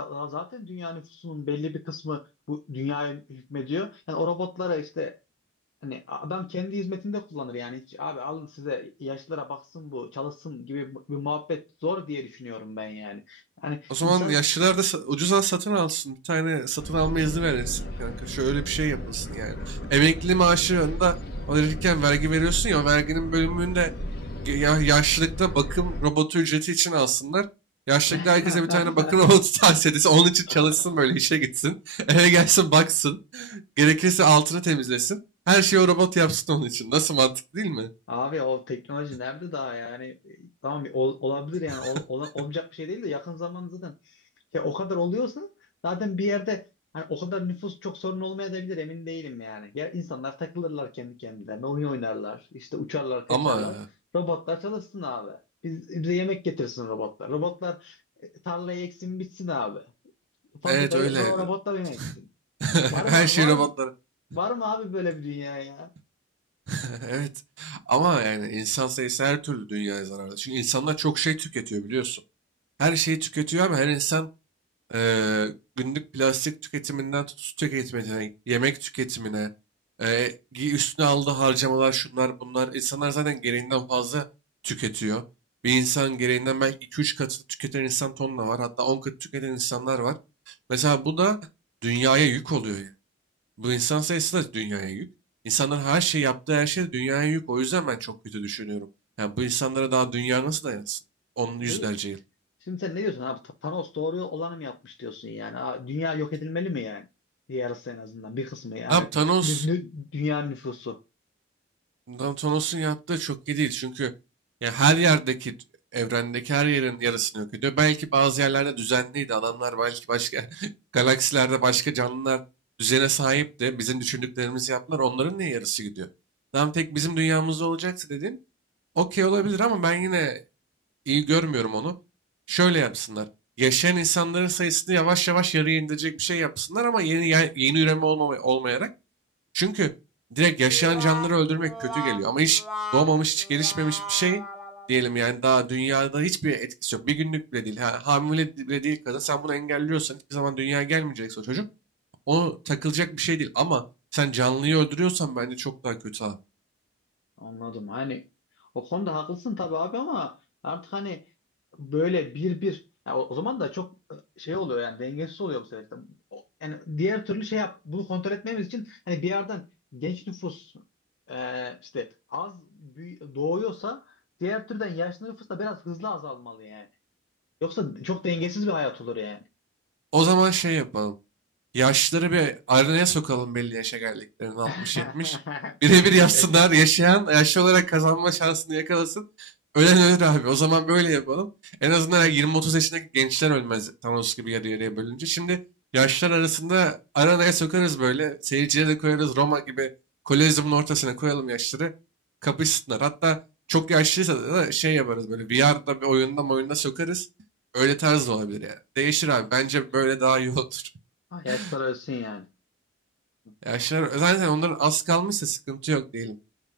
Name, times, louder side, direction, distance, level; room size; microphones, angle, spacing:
voice 1, 0.0-5.2 5.8-14.4 28.1-29.4 30.5-30.9 38.1-44.2 44.5-45.5 45.8-46.7 46.9-53.8 54.1-59.9 60.6-62.3 62.9-63.7 64.3-65.9 101.7-101.9 102.6-107.1 107.5-109.1 109.4-111.0 157.4-158.2 158.7-160.4 160.6-161.2 161.8-169.7 169.9-170.7 171.3-174.1 174.4-176.9 177.6-179.4 184.6-186.6 211.3-212.5, left 4 dB, 75° left, 0.5 m, -31 dB
voice 2, 13.9-21.2 21.5-23.9 24.4-27.4 27.9-35.2 35.5-37.9 53.3-53.8 60.7-61.5 62.0-62.1 62.6-63.9 66.7-67.3 67.6-72.2 72.8-74.3 74.9-76.5 76.8-79.5 80.0-84.2 84.6-85.2 85.6-90.1 90.7-91.4 91.8-92.9 93.6-95.1 95.4-98.9 99.2-101.0 101.4-102.2 108.9-109.7 112.1-114.1 114.6-115.5 115.9-122.4 122.8-126.1 126.5-128.4 129.0-130.4 131.1-131.9 132.5-133.2 133.6-138.9 139.5-139.9 140.3-142.6 142.9-144.4 144.9-151.6 152.3-153.8 154.1-156.4 180.1-181.1 181.7-185.4 185.8-191.5 191.8-195.6 195.9-199.9 200.3-201.9 202.4-203.4 203.7-207.3 207.7-210.8 211.5-211.7 213.6-216.4, right 5 dB, 75° right, 0.5 m, -23 dB
sound 1, 16.8-26.1, equal, 55° left, 0.9 m, -33 dB
Brass instrument, 140.7-145.2, left 1 dB, ahead, 0.6 m, -35 dB
3.6 x 2.9 x 4.8 m
head